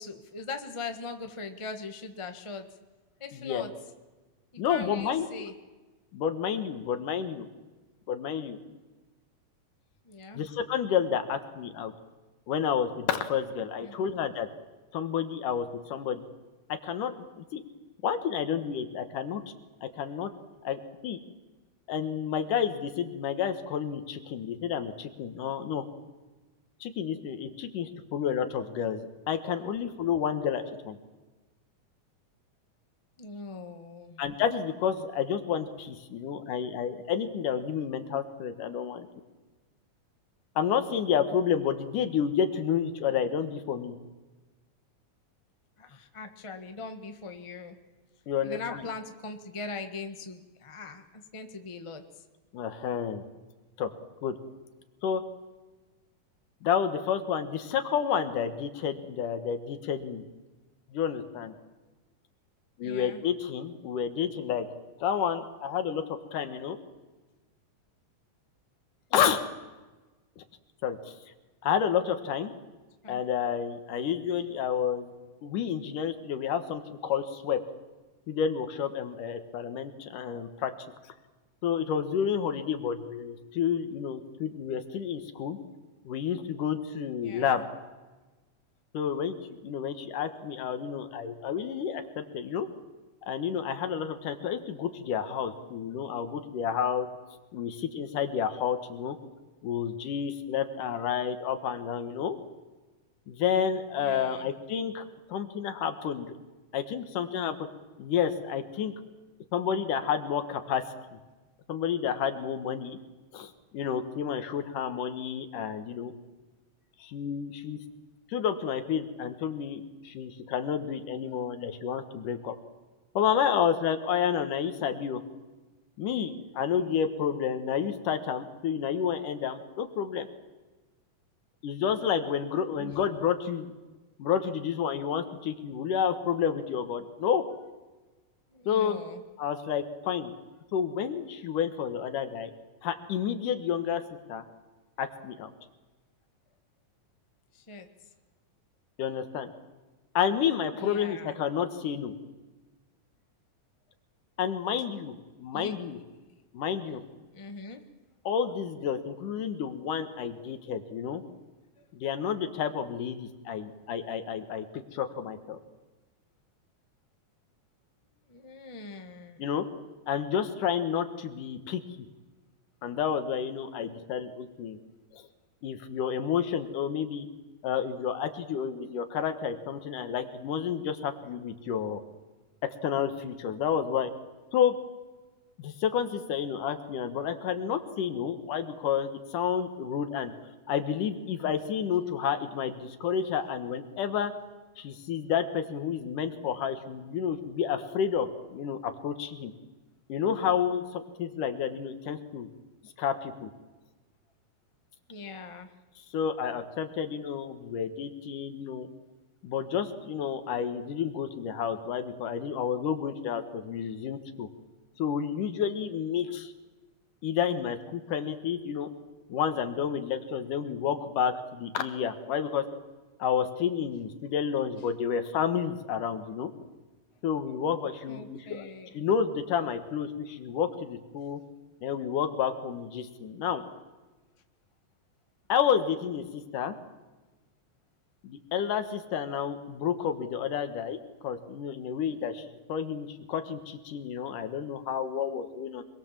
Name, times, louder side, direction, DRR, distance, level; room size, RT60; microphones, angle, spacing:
voice 1, 0.0-2.7 3.2-3.7 4.7-5.5 10.0-10.4 13.8-14.1 33.2-34.2 45.8-47.8 48.4-52.0 62.8-63.2 73.0-73.2 87.2-87.6 104.0-104.5 132.8-132.9 138.5-139.2 147.5-147.9 150.8-151.4 155.5-155.8 156.3-156.4 157.3-157.8 168.3-169.4 205.1-205.7 228.1-229.0, left 4 dB, 55° left, 6 dB, 0.3 m, -41 dB
voice 2, 3.3-3.7 4.6-5.3 6.1-7.5 8.1-8.6 10.3-11.9 12.5-14.5 14.9-16.2 16.7-17.6 18.0-19.4 19.8-20.3 20.6-21.2 21.9-25.8 26.8-31.0 34.2-39.1 40.6-44.0 48.3-48.9 52.5-53.2 53.8-53.9 54.2-54.3 55.0-55.2 56.6-60.2 60.9-61.5 62.8-64.7 65.0-66.0 66.3-66.8 69.1-69.4 70.4-70.5 70.8-71.2 71.6-72.5 73.1-75.1 75.4-77.6 78.3-80.7 81.6-85.6 86.0-87.6 88.9-92.7 93.3-97.1 97.5-99.2 99.6-102.4 103.3-106.3 106.7-107.7 108.0-108.9 109.5-110.8 111.1-111.2 111.7-113.0 113.3-116.1 117.0-117.8 118.3-122.5 123.1-125.2 126.0-130.3 131.6-133.7 134.2-137.4 138.7-139.0 139.4-140.3 140.7-142.5 142.8-144.0 144.3-144.5 145.0-145.5 149.0-149.5 150.1-152.1 154.4-155.1 155.4-156.0 156.5-157.0 158.2-161.2 161.9-165.6 169.4-169.7 170.1-172.1 172.8-174.8 175.1-175.2 175.6-177.3 177.6-182.0 182.8-184.1 184.5-184.8 185.6-190.3 190.7-194.3 194.8-199.5 200.1-202.5 203.0-203.5 206.1-208.9 209.4-214.5 215.0-216.5 217.2-218.9 219.3-222.7 223.2-226.5 227.2-231.4 231.8-233.6 235.5-236.8 238.2-241.0 241.2-245.8, left 8 dB, 80° left, 9 dB, 3.1 m, -30 dB
25.5 x 21.5 x 7.5 m, 1.2 s
omnidirectional pair, 3.6 m